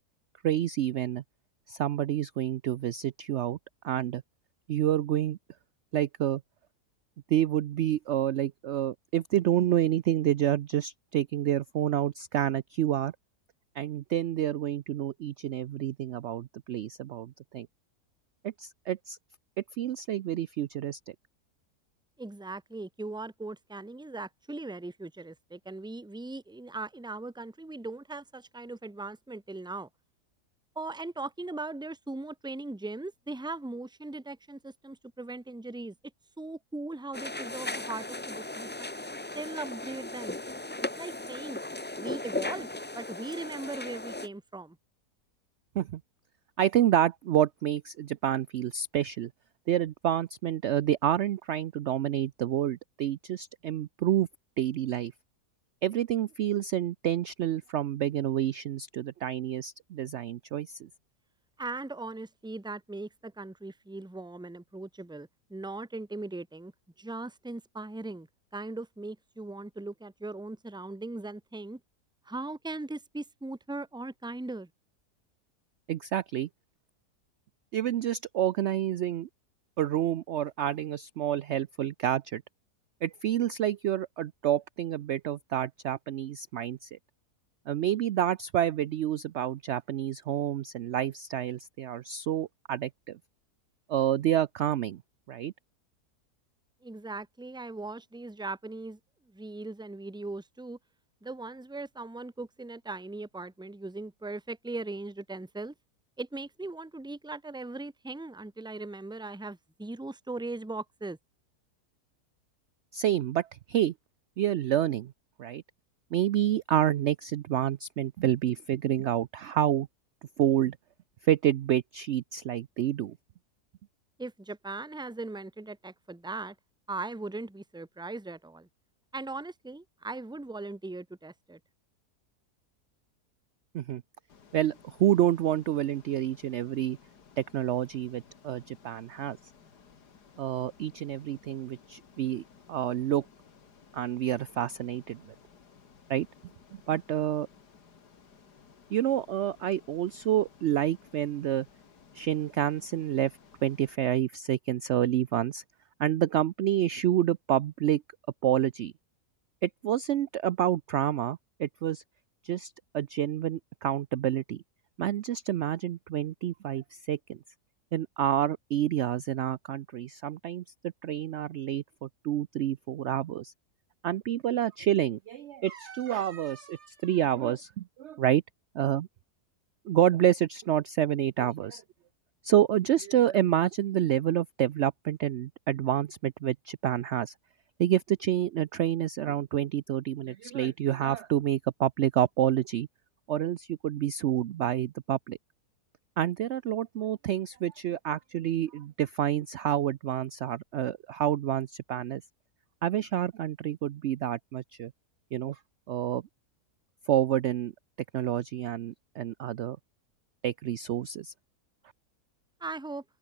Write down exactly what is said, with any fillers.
crazy when somebody is going to visit you out and you are going like uh, they would be uh, like uh, if they don't know anything they are just taking their phone out, scan a Q R, and then they are going to know each and everything about the place, about the thing. It's it's it feels like very futuristic. Exactly. Q R code scanning is actually very futuristic, and we we in our in our country we don't have such kind of advancement till now. Oh, and talking about their sumo training gyms, they have motion detection systems to prevent injuries. It's so cool how they preserve the heart of traditions but still upgrade them. It's like saying we evolved, but we remember where we came from. I think that what makes Japan feel special. Their advancement, uh, they aren't trying to dominate the world. They just improve daily life. Everything feels intentional from big innovations to the tiniest design choices. And honestly, that makes the country feel warm and approachable, not intimidating, just inspiring. Kind of makes you want to look at your own surroundings and think, how can this be smoother or kinder? Exactly. Even just organizing a room or adding a small helpful gadget, it feels like you're adopting a bit of that Japanese mindset. Uh, maybe that's why videos about Japanese homes and lifestyles they are so addictive. Uh, they are calming, right? Exactly. I watch these Japanese reels and videos too. The ones where someone cooks in a tiny apartment using perfectly arranged utensils. It makes me want to declutter everything until I remember I have zero storage boxes. Same, but hey, we are learning, right? Maybe our next advancement will be figuring out how to fold fitted bed sheets like they do. If Japan has invented a tech for that, I wouldn't be surprised at all. And honestly, I would volunteer to test it. Mhm. Well, who don't want to volunteer each and every technology which uh, Japan has? Uh, each and everything which we uh, look and we are fascinated with, right? But uh, you know, uh, I also like when the Shinkansen left twenty-five seconds early once, and the company issued a public apology. It wasn't about drama, it was just a genuine accountability. Man, just imagine twenty-five seconds. In our areas, in our country, sometimes the train are late for two, three, four hours, and people are chilling. It's two hours, it's three hours, right? Uh, God bless, it's not seven, eight hours. So uh, just uh, imagine the level of development and advancement which Japan has. Like if the chain, uh, train is around twenty thirty minutes late, you have to make a public apology or else you could be sued by the public. And there are a lot more things which uh, actually defines how advanced our, uh, how advanced Japan is. I wish our country could be that much, uh, you know, uh, forward in technology and, and other tech resources. I hope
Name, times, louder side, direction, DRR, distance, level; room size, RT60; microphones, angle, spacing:
voice 1, 0.4-1.2 1.7-3.6 3.8-4.2 4.7-5.4 5.9-6.4 7.3-13.1 13.8-17.7 18.4-19.2 19.8-21.0 45.8-46.0 46.6-49.3 49.7-54.3 54.6-55.1 55.8-60.9 75.9-76.5 77.7-79.3 79.8-82.4 83.0-87.0 87.7-93.2 93.9-95.0 95.3-95.5 112.9-113.9 114.4-115.1 115.4-115.6 116.1-119.9 120.4-120.8 121.2-123.2 133.7-134.0 134.5-137.0 137.4-139.4 140.4-142.4 142.7-143.2 143.9-145.3 146.1-146.3 146.9-147.5 148.9-151.7 152.1-153.3 153.6-155.6 156.0-158.0 158.4-158.9 159.6-162.0 162.4-164.6 165.0-167.4 167.9-170.6 171.0-173.5 174.0-178.4 178.7-179.1 179.9-181.8 182.4-187.3 187.8-192.9 193.3-195.4 196.2-202.2 202.8-204.9 205.3-205.6 205.9-206.2 207.1-207.7 208.1-209.8 210.4-211.3, right 11 dB, 70° right, 0.7 m, -28 dB
voice 2, 22.2-29.9 30.7-35.9 36.4-38.9 39.3-40.4 41.0-41.6 42.0-44.8 61.6-66.7 67.0-68.3 68.5-71.8 72.3-74.7 96.8-99.0 99.3-100.8 101.2-105.7 106.2-111.2 124.2-126.5 126.9-128.7 129.1-131.6 212.6-213.0, right 2 dB, 5° right, 0.9 m, -39 dB
sound 1, 37.1-44.3, left 2 dB, 10° left, 0.5 m, -37 dB
Ocean, 134.3-154.0, left 6 dB, 90° left, 2.6 m, -58 dB
open air
omnidirectional pair, 1.7 m